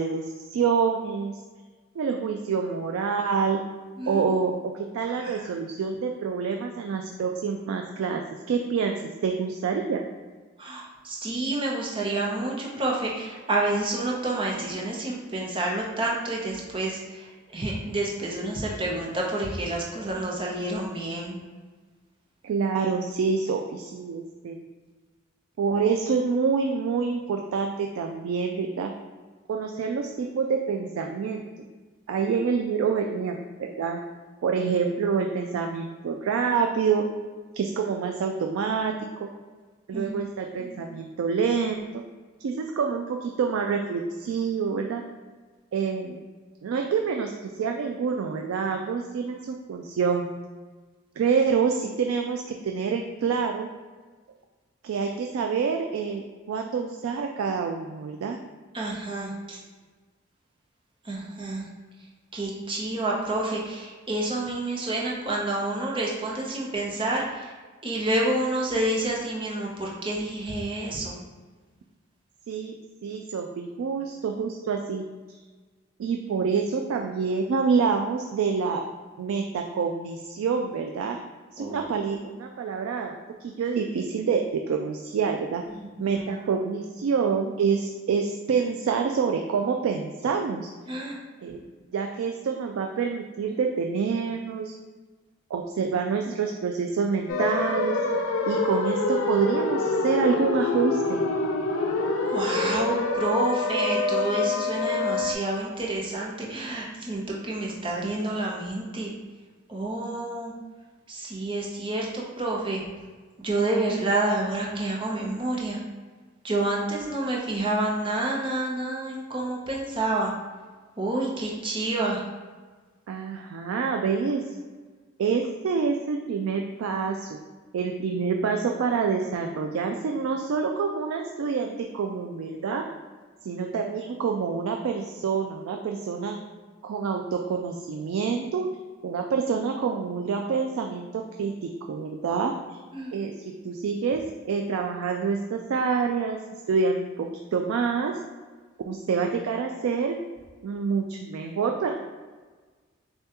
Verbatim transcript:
decisiones, el juicio moral o, o qué tal la resolución de problemas en las próximas clases. ¿Qué piensas? ¿Te gustaría? Sí, me gustaría mucho, profe. A veces uno toma decisiones sin pensarlo tanto y después, después uno se pregunta por qué las cosas no salieron bien. Claro, sí, Sofi, sí, este. Por eso es muy, muy importante también, ¿verdad? Conocer los tipos de pensamiento. Ahí en el libro venía, ¿verdad? Por ejemplo, el pensamiento rápido, que es como más automático. Luego Ujú. está el pensamiento lento, que ese es como un poquito más reflexivo, ¿verdad? Eh, no hay que menospreciar ninguno, ¿verdad? Ambos tienen su función, pero sí tenemos que tener en claro que hay que saber eh, cuándo usar cada uno, ¿verdad? Ajá, ajá. Qué chiva, profe. Eso a mí me suena cuando a uno responde sin pensar y luego uno se dice a sí mismo, ¿por qué dije eso? Sí, sí, Sofi, justo, justo así. Y por eso también hablamos de la metacognición, ¿verdad? Es una, pali- una palabra un poquillo difícil de, de pronunciar, ¿verdad? Metacognición es, es pensar sobre cómo pensamos, eh, ya que esto nos va a permitir detenernos, observar nuestros procesos mentales y con esto podríamos hacer algún ajuste. Wow, profe, todo eso suena demasiado interesante. Siento que me está abriendo la mente. Oh, sí es cierto, profe. Yo de verdad ahora que hago memoria. Yo antes no me fijaba nada, nada, nada en cómo pensaba. Uy, qué chiva. Ajá, ¿ves? Este es el primer paso, el primer paso para desarrollarse no solo como una estudiante común, ¿verdad? Sino también como una persona, una persona con autoconocimiento, una persona con un gran pensamiento crítico, ¿verdad? Eh, si tú sigues eh, trabajando estas áreas, estudiando un poquito más, usted va a llegar a ser mucho mejor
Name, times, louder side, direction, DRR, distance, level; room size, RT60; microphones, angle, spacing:
voice 1, 0.0-1.3 2.0-3.6 4.1-8.2 8.5-9.0 9.2-10.0 22.4-24.6 25.6-28.9 29.5-31.4 32.1-33.4 33.8-34.0 34.4-37.0 37.5-39.3 39.9-42.0 42.4-45.0 45.7-46.2 46.6-50.3 51.2-53.7 54.8-58.4 72.5-72.7 73.0-75.0 76.0-78.8 79.2-81.2 81.5-85.6 86.0-90.7 91.4-91.6 91.9-94.7 95.5-98.0 98.4-101.2 123.1-124.4 125.2-127.4 127.7-132.8 133.4-136.4 136.8-138.7 139.0-142.5 143.1-143.3 143.6-146.4 146.7-148.1 148.9-150.2 150.6-151.9, right 5 dB, 85° right, 3 dB, 0.3 m, -27 dB
voice 2, 10.6-21.3 39.9-40.1 40.6-40.8 58.7-59.6 61.0-61.6 62.3-67.5 67.8-71.2 81.6-82.1 85.7-86.2 90.9-91.1 102.3-109.1 109.7-110.5 111.1-112.8 113.4-115.8 116.4-120.3 121.0-122.2 142.9-143.2, right 2 dB, 25° right, -3 dB, 0.7 m, -29 dB
sound 1, 97.3-105.3, left 3 dB, 90° left, 0.5 m, -26 dB
6.7 x 2.3 x 2.9 m, 1.4 s
head